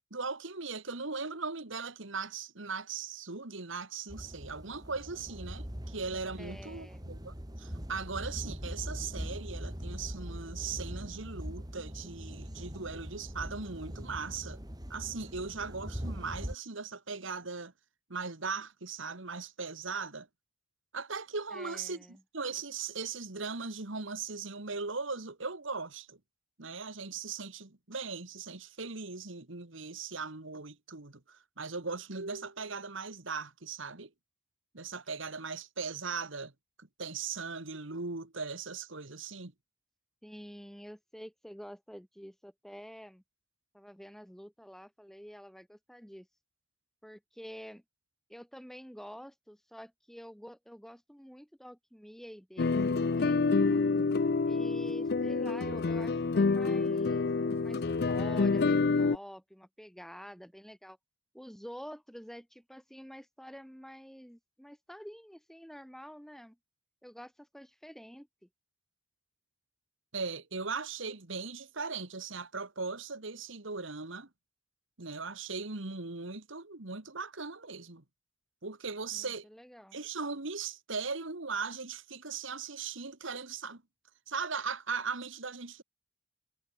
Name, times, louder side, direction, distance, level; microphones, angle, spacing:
voice 1, 0.1-14.6 14.9-17.7 18.1-20.3 20.9-22.0 22.3-26.2 26.6-34.1 34.7-36.5 36.8-39.5 70.1-74.3 75.0-78.0 78.6-79.5 79.9-83.8 84.3-85.8, right 4 dB, 70° right, 1.9 m, -39 dB
sound 1, 4.1-16.6, equal, 20° right, 2.6 m, -41 dB
voice 2, 6.4-7.1 21.5-22.2 40.2-43.2 43.7-46.3 47.0-47.8 48.3-53.4 54.5-57.3 57.6-61.0 61.3-66.6 67.0-68.5 79.1-80.0, equal, ahead, 2.0 m, -48 dB
sound 2, 52.6-59.2, left 4 dB, 50° left, 0.5 m, -28 dB
head